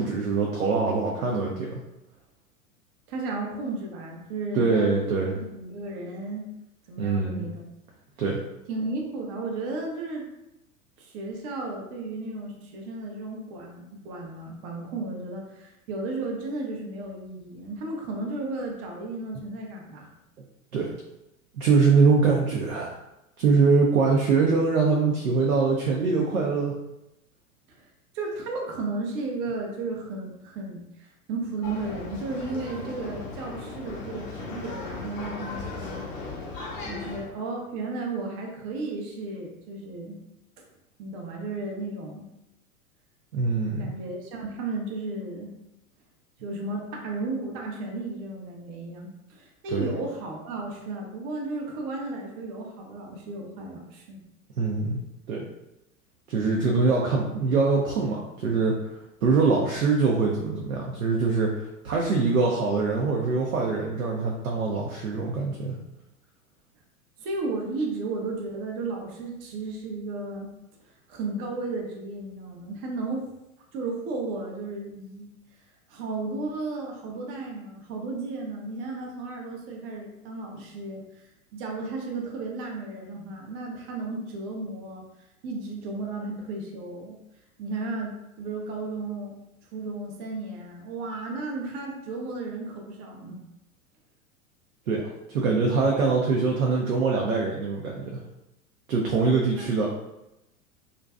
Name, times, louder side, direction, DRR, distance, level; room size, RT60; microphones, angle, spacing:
voice 1, 0.0-1.8 4.6-5.3 7.0-7.5 8.2-8.4 20.7-20.9 21.6-23.0 23.4-26.7 43.3-43.9 49.7-49.9 54.6-55.0 55.3-55.4 56.3-58.8 59.2-61.5 61.8-65.8 94.9-98.2 98.9-99.9, right 4 dB, 80° right, -2 dB, 0.5 m, -23 dB
voice 2, 3.1-5.0 5.5-6.5 6.9-7.6 8.7-10.3 11.0-20.1 27.7-27.8 28.1-36.1 36.8-40.2 41.0-42.3 43.8-45.5 46.4-54.2 67.2-70.5 71.1-73.3 73.7-75.3 75.9-81.2 81.5-85.1 85.4-87.2 87.6-89.3 89.7-93.4 99.6-99.7, right 3 dB, 30° right, 0 dB, 0.5 m, -34 dB
sound 1, 31.6-37.3, left 3 dB, 30° left, 0.6 m, -37 dB
2.6 x 2.2 x 2.2 m, 0.90 s
figure-of-eight pair, 90°, 42 cm